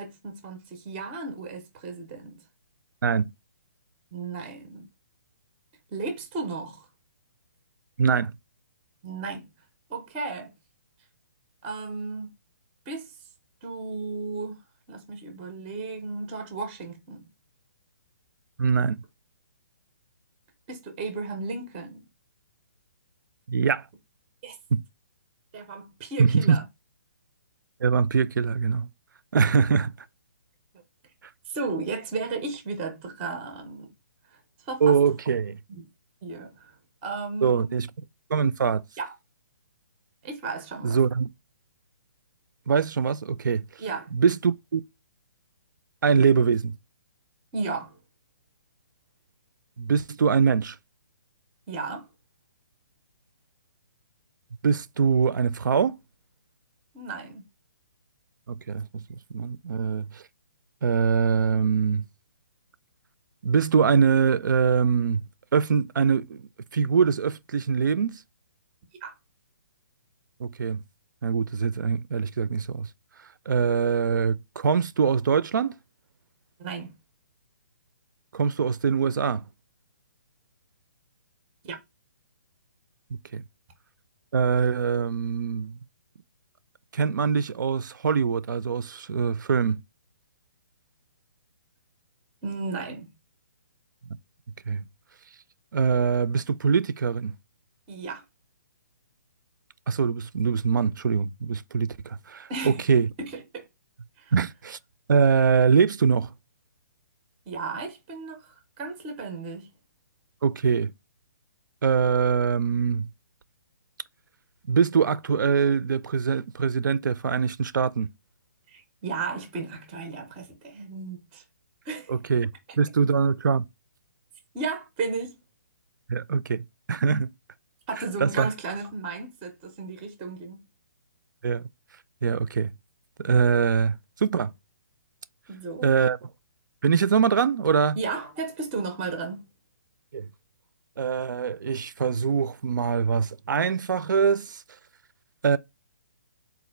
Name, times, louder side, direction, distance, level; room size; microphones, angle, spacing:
voice 1, 0.0-2.4 4.1-4.8 5.9-6.9 9.0-9.5 9.9-10.5 11.6-12.3 12.9-13.1 13.6-14.6 14.9-17.3 20.7-22.0 24.4-24.6 25.5-26.6 31.5-33.9 34.7-35.0 35.7-35.9 36.2-36.7 37.0-37.8 39.0-39.1 40.2-41.0 43.8-44.1 47.5-48.0 51.7-52.1 56.9-57.5 69.0-69.1 76.6-77.0 81.6-81.8 92.4-93.2 97.9-98.2 102.5-102.9 103.2-103.6 104.2-104.3 107.5-109.7 118.7-121.4 121.8-122.1 124.5-125.3 127.9-130.7 135.5-135.9 138.0-139.5, right 4 dB, 10° right, 0.4 m, -34 dB
voice 2, 8.0-8.3 18.6-19.0 23.5-23.8 24.7-24.8 26.2-26.6 27.8-28.9 29.3-29.9 34.8-35.6 37.4-37.9 38.3-38.8 40.8-41.3 42.7-43.6 44.1-44.8 46.0-46.8 49.8-50.8 54.6-56.0 58.5-60.2 60.8-62.0 63.4-65.2 65.5-68.2 70.4-70.8 71.2-72.9 73.5-75.8 78.3-79.5 83.3-83.4 84.3-85.8 86.9-89.8 94.7-94.8 95.7-97.3 99.9-103.1 104.3-104.8 105.1-106.3 110.4-110.9 111.8-113.1 114.7-118.1 122.1-122.5 122.8-123.6 126.1-127.3 128.2-128.5 131.4-131.6 132.2-132.7 133.2-134.5 135.8-136.3 136.8-138.0 140.1-140.3 141.0-144.6 145.4-145.6, right 6 dB, 85° right, 0.4 m, -23 dB
4.0 x 2.4 x 4.3 m
hypercardioid pair, 180°, 10 cm